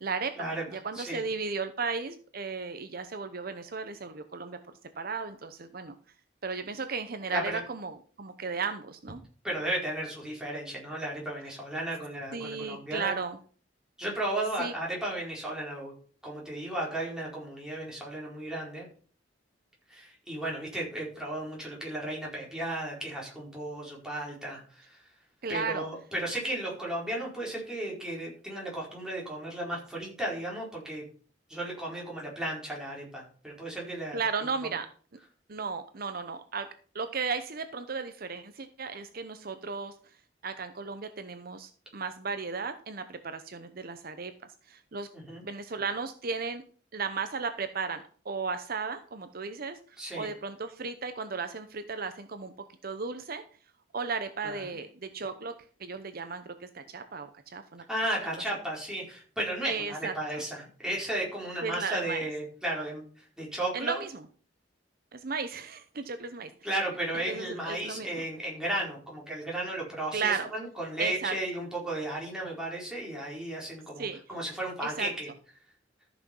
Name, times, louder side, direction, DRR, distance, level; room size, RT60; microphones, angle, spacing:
voice 1, 0.0-4.6 5.0-5.9 6.4-9.2 12.3-13.4 14.6-14.7 25.4-25.8 34.1-34.9 35.5-36.7 36.9-39.9 40.4-44.3 44.7-45.1 45.4-46.6 46.9-52.5 52.8-53.4 53.9-55.5 55.8-57.8 59.7-60.4 61.6-62.2 63.7-64.1 65.1-66.5 67.3-68.2 70.1-70.5 71.0-71.3 74.0-74.2 74.8-75.1, right 5 dB, 55° right, 9 dB, 0.8 m, -35 dB
voice 2, 7.3-7.6 9.4-13.1 14.0-15.9 16.2-18.9 19.9-25.1 25.5-31.1 31.5-34.2 34.6-34.7 45.1-45.4 50.0-50.3 54.4-54.8 57.9-64.0 66.6-75.3, right 1 dB, 5° right, -4 dB, 4.6 m, -34 dB
14.0 x 6.2 x 5.4 m, 0.42 s
head